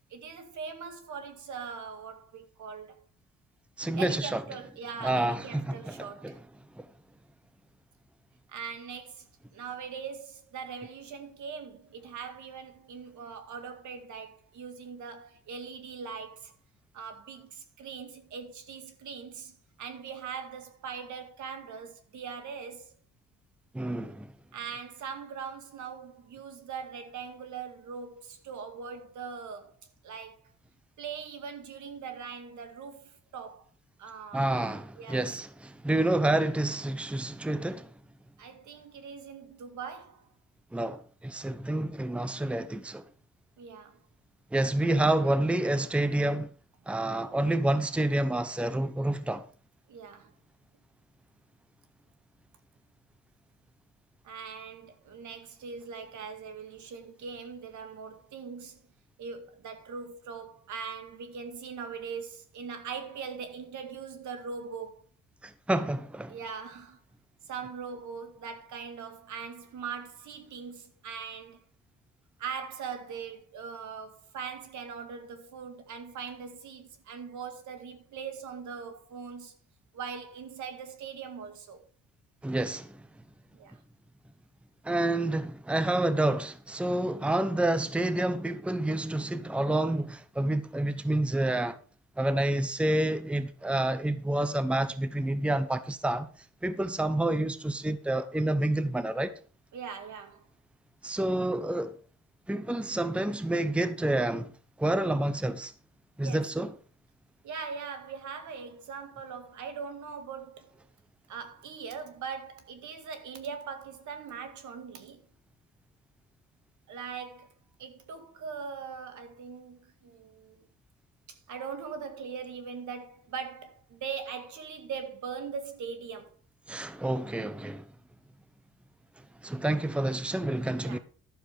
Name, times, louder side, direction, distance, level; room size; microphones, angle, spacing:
voice 1, 0.1-3.0 4.0-6.4 8.5-16.6 16.9-22.9 24.5-29.7 30.0-30.4 31.0-33.7 34.0-34.5 35.0-35.3 38.4-40.3 43.6-44.0 49.9-50.3 54.2-58.8 59.2-65.0 66.3-67.0 67.4-71.6 72.4-79.6 79.9-81.8 83.5-83.8 99.7-100.5 106.2-106.5 107.4-110.8 111.3-115.2 116.9-117.5 117.8-120.7 121.3-126.3 130.8-131.0, right 6 dB, 75° right, 2.1 m, -41 dB
voice 2, 3.8-4.4 5.0-6.4 6.7-6.9 23.7-24.3 34.3-37.9 40.7-43.0 44.5-46.5 46.9-49.5 65.4-66.4 82.4-83.0 84.8-91.8 92.2-96.3 96.6-99.3 101.0-102.0 102.5-104.5 104.8-105.7 106.2-106.7 126.7-127.8 129.4-131.0, right 1 dB, 5° right, 0.8 m, -28 dB
12.0 x 7.1 x 4.9 m
cardioid pair, 90°, 30 cm